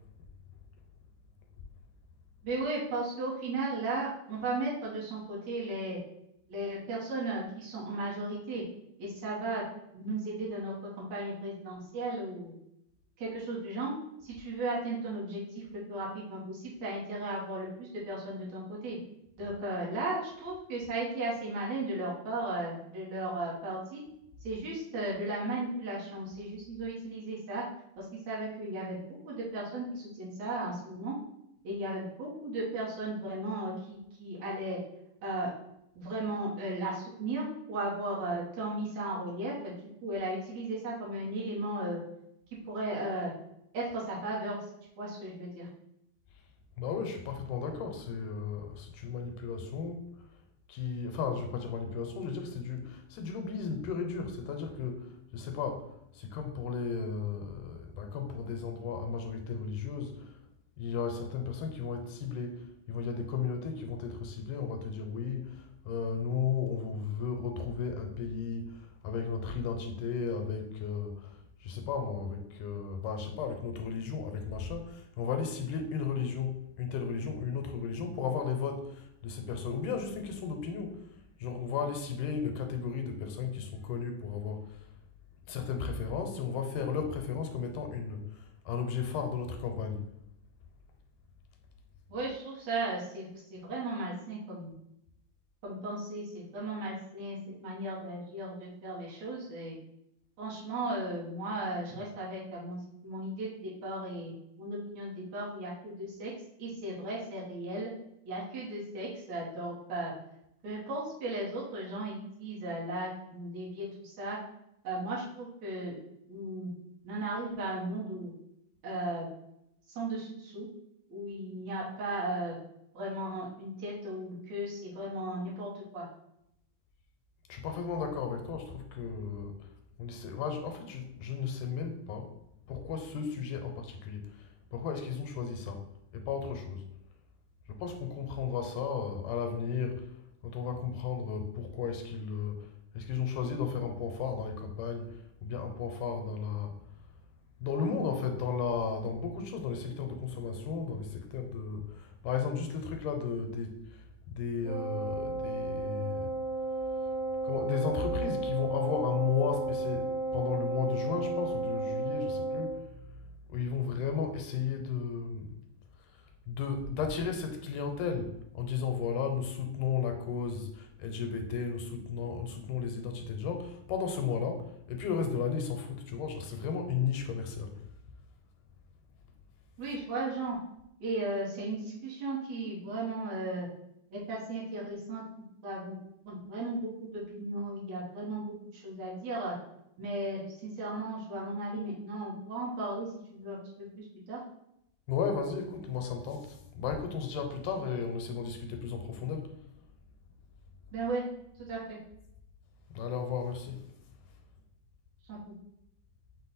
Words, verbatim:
Mais oui, parce qu'au final, là, on va mettre de son côté les, les personnes euh, qui sont en majorité et ça va nous aider dans notre campagne présidentielle ou quelque chose du genre. Si tu veux atteindre ton objectif le plus rapidement possible, tu as intérêt à avoir le plus de personnes de ton côté. Donc euh, là, je trouve que ça a été assez malin de leur part, euh, de leur euh, partie. C'est juste euh, de la manipulation. C'est juste qu'ils ont utilisé ça parce qu'ils savaient qu'il y avait beaucoup de personnes qui soutiennent ça en ce moment. Et il y avait beaucoup de personnes vraiment euh, qui, qui allaient euh, vraiment euh, la soutenir pour avoir euh, tant mis ça en relief. Du coup, elle a utilisé ça comme un élément euh, qui pourrait euh, être en sa faveur, si tu vois ce que je veux dire. Bah ouais, je suis parfaitement d'accord. C'est euh, c'est une manipulation qui. Enfin, je vais pas dire manipulation, je vais dire que c'est du, c'est du lobbyisme pur et dur. C'est-à-dire que, je sais pas, c'est comme pour les. Euh, bah, comme pour des endroits à majorité religieuse, il y a certaines personnes qui vont être ciblées. Il va- il y a des communautés qui vont être ciblées. On va te dire oui, euh, nous, on veut retrouver un pays avec notre identité, avec, euh, je sais pas moi, avec, euh, bah, je sais pas, avec notre religion, avec machin. Et on va aller cibler une religion, une telle religion ou une autre religion pour avoir les votes de ces personnes. Ou bien juste une question d'opinion. Genre, on va aller cibler une catégorie de personnes qui sont connues pour avoir certaines préférences et on va faire leurs préférences comme étant une, un objet phare de notre campagne. Oui, je trouve ça, c'est, c'est vraiment malsain comme, comme pensée, c'est vraiment malsain cette manière d'agir, de faire les choses. Et franchement, euh, moi, euh, je reste avec euh, mon, mon idée de départ et mon opinion de départ. Il n'y a que deux sexes et c'est vrai, c'est réel. Il n'y a que deux sexes. euh, Donc, euh, peu importe ce que les autres gens ils disent euh, là, qui vont dévier tout ça, euh, moi, je trouve que on en arrive à un monde où euh, sans dessus-dessous, où il n'y a pas euh, vraiment une tête ou que c'est vraiment n'importe quoi. Je suis parfaitement d'accord avec toi. Je trouve que. On essaie- ouais, je- en fait, je, je ne sais même pas pourquoi ce sujet en particulier. Pourquoi est-ce qu'ils ont choisi ça et pas autre chose. Je pense qu'on comprendra ça euh, à l'avenir, quand on va comprendre euh, pourquoi est-ce qu'ils euh, est-ce qu'ils ont choisi d'en faire un point phare dans les campagnes, ou bien un point phare dans la, dans le monde en fait, dans la, dans beaucoup de choses, dans les secteurs de consommation, dans les secteurs de, par exemple, juste le truc là de, des, des, euh, des, comment- des entreprises qui vont avoir un mois spécial pendant le mois de juin, je pense, ou de juillet, je sais plus, où ils vont vraiment essayer de, de- d'attirer cette clientèle en disant voilà, nous soutenons la cause L G B T, nous soutenons, nous soutenons les identités de genre pendant ce mois-là, et puis le reste de l'année ils s'en foutent, tu vois, genre c'est vraiment une niche commerciale. Oui, je vois, Jean. Et euh, c'est une discussion qui vraiment euh, est assez intéressante. Nous avons vraiment beaucoup d'opinions. Il y a vraiment beaucoup de choses à dire. Mais sincèrement, je dois m'en aller maintenant. On pourra en parler si tu veux un petit peu plus plus tard. Ouais, vas-y, écoute, moi ça me tente. Bah écoute, on se dit à plus tard et on essaie d'en discuter plus en profondeur. Ben ouais, tout à fait. Allez, au revoir, merci. Je t'en prie.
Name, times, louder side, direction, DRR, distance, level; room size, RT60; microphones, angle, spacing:
voice 1, 2.4-6.0 6.5-8.6 9.0-9.6 9.9-12.5 13.2-13.9 14.2-19.0 19.4-24.0 24.4-27.6 28.0-29.0 29.2-31.1 31.6-34.8 35.2-35.5 36.0-39.7 40.0-42.0 42.7-43.3 43.7-44.6 45.0-45.7 92.1-94.7 95.6-99.7 100.4-106.3 106.6-107.9 108.3-110.1 110.6-114.4 114.8-116.0 116.3-116.7 117.0-118.3 118.8-119.3 119.9-120.7 121.1-122.6 122.9-126.1 179.8-180.6 181.0-183.7 184.1-185.2 185.6-186.0 186.3-189.6 190.0-194.4 200.9-201.3 201.7-202.0 205.3-205.5, right 2 dB, 65° right, -5 dB, 2.1 m, -36 dB
voice 2, 46.8-50.1 50.7-60.4 60.8-81.0 81.4-84.9 85.5-90.1 127.5-129.7 130.0-132.3 132.7-135.8 136.1-136.9 137.7-140.2 140.4-146.8 147.6-156.3 157.4-162.9 163.5-165.5 166.0-177.8 195.1-199.5 202.9-203.9, left 6 dB, 85° left, 4 dB, 2.0 m, -34 dB
Wind instrument woodwind instrument, 154.6-162.8, right 2 dB, 85° right, 2.2 m, -33 dB
5.7 x 2.2 x 4.0 m, 0.79 s
omnidirectional pair, 3.6 m